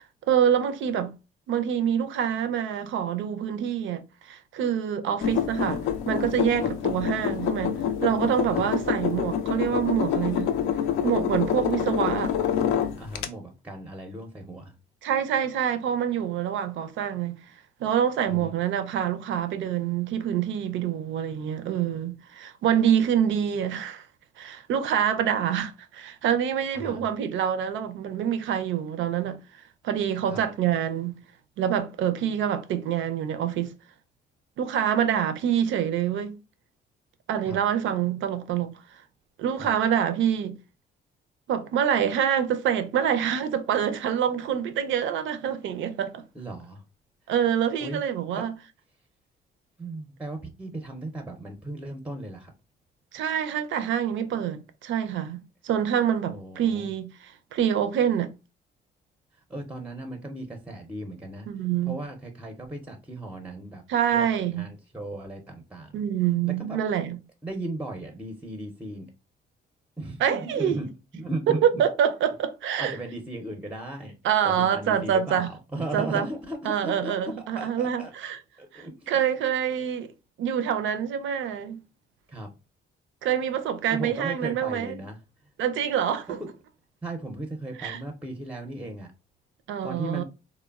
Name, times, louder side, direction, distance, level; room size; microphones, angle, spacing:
voice 1, 0.3-1.1 1.5-10.5 11.0-12.3 15.0-17.4 17.8-24.1 24.4-29.4 29.8-31.2 31.6-33.7 34.6-36.4 37.3-38.7 39.4-40.6 41.5-46.2 47.3-48.5 53.1-58.3 61.5-62.0 63.9-64.7 65.9-67.2 70.2-70.9 71.5-73.0 74.2-75.5 75.9-76.3 76.6-78.4 78.7-80.1 80.4-81.8 83.2-85.0 85.6-86.4 87.8-88.0 89.7-90.2, right 9 dB, 75° right, 0.5 m, -26 dB
sound 1, 5.2-13.3, left 8 dB, 85° left, 0.4 m, -27 dB
voice 2, 13.0-14.8 18.2-18.5 26.7-27.1 30.3-30.4 37.4-37.6 39.6-39.7 46.3-46.8 47.8-48.0 48.3-48.4 49.8-52.5 56.3-56.9 59.3-63.8 64.1-66.0 66.4-66.8 67.4-69.1 70.0-70.9 71.1-71.8 72.8-74.1 74.4-78.1 78.6-79.2 82.3-82.5 83.9-85.2 86.4-86.5 87.0-89.1 89.8-90.2, right 1 dB, 5° right, 0.5 m, -36 dB
3.0 x 2.0 x 2.3 m
cardioid pair, 90°, 20 cm